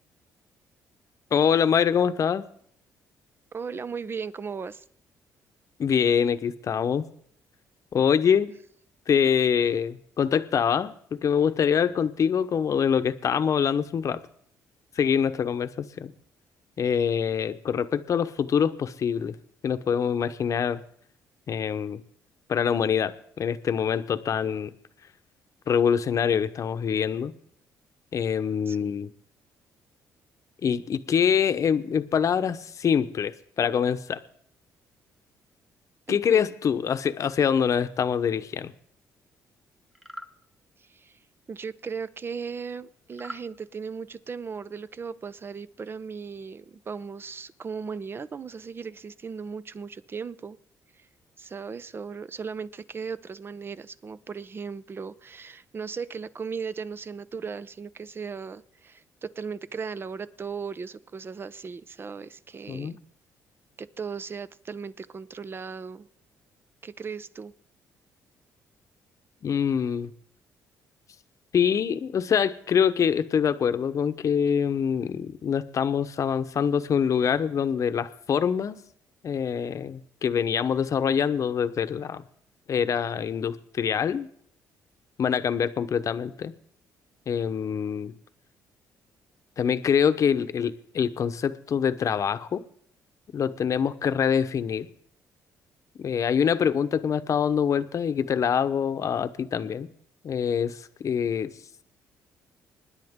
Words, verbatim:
Hola Mayra, ¿cómo estás? Hola, muy bien, ¿cómo vas? Bien, aquí estamos. Oye, te contactaba porque me gustaría hablar contigo como de lo que estábamos hablando hace un rato, seguir nuestra conversación. Eh, con respecto a los futuros posibles que nos podemos imaginar em, para la humanidad en este momento tan revolucionario que estamos viviendo. Sí. Em, y, y que, en en palabras simples, para comenzar. ¿Qué crees tú hacia, hacia dónde nos estamos dirigiendo? Yo creo que la gente tiene mucho temor de lo que va a pasar y para mí vamos, como humanidad, vamos a seguir existiendo mucho, mucho tiempo, ¿sabes? Solo- solamente que de otras maneras, como por ejemplo, no sé, que la comida ya no sea natural, sino que sea totalmente creada en laboratorios o cosas así, ¿sabes? Que, Ujú. que todo sea totalmente controlado. ¿Qué crees tú? Mm, sí, o sea, creo que estoy de acuerdo con que mm, no estamos avanzando hacia un lugar donde las formas eh, que veníamos desarrollando desde la era industrial van a cambiar completamente. Em, También creo que el, el el concepto de trabajo lo tenemos que redefinir. Eh, hay una pregunta que me ha estado dando vuelta y que te la hago a, a ti también. Es, es,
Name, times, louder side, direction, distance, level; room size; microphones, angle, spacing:
voice 1, 1.3-2.4 5.8-7.0 7.9-8.5 9.1-14.2 15.0-16.1 16.8-19.4 19.6-20.8 21.5-22.0 22.5-24.7 25.7-27.3 28.1-29.1 30.6-34.2 36.1-38.7 62.7-62.9 69.4-70.1 71.5-78.8 79.2-82.2 82.7-84.3 85.2-86.5 87.3-88.1 89.6-92.6 93.3-94.9 96.0-99.9 100.2-101.5, left 7 dB, 50° left, 0.9 m, -25 dB
voice 2, 3.5-4.8 28.7-29.1 36.1-36.5 40.8-41.2 41.5-50.6 51.0-51.1 51.4-63.0 63.8-66.1 66.8-67.5, right 5 dB, 35° right, 0.7 m, -37 dB
sound 1, 39.9-40.3 43.1-43.5, equal, ahead, 1.0 m, -41 dB
24.5 x 10.5 x 3.7 m
cardioid pair, 75°, 7 cm